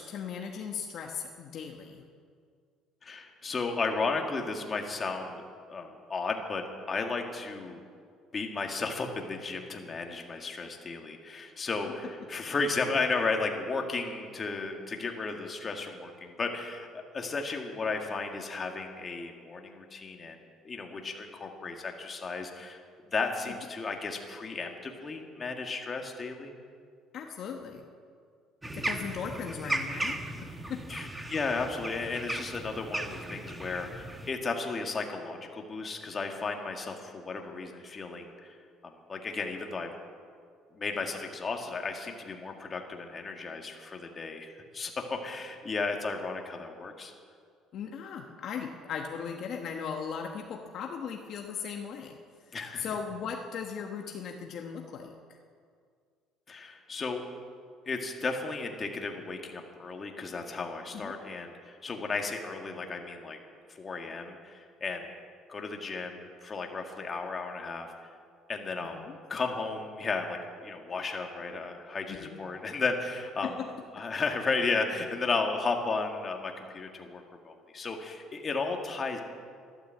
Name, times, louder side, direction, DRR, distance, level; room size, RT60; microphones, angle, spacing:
voice 1, 0.0-2.0 27.1-27.8 28.7-30.8 47.7-52.1 52.8-55.1 60.9-61.1 68.8-69.2 72.1-72.4 73.4-73.7, left 6 dB, 55° left, 2 dB, 1.1 m, -38 dB
voice 2, 3.0-7.8 8.3-20.4 20.6-22.8 23.1-26.5 30.9-38.5 39.1-39.9 40.7-47.1 52.5-52.9 56.5-57.2 57.9-63.4 63.7-65.0 65.5-67.9 68.5-69.0 69.3-73.5 73.9-79.2, left 4 dB, 30° left, 3 dB, 1.9 m, -34 dB
sound 1, 28.6-34.3, right 1 dB, 10° right, 1.2 m, -36 dB
12.5 x 12.5 x 7.7 m, 2.2 s
cardioid pair, 115°, 0 cm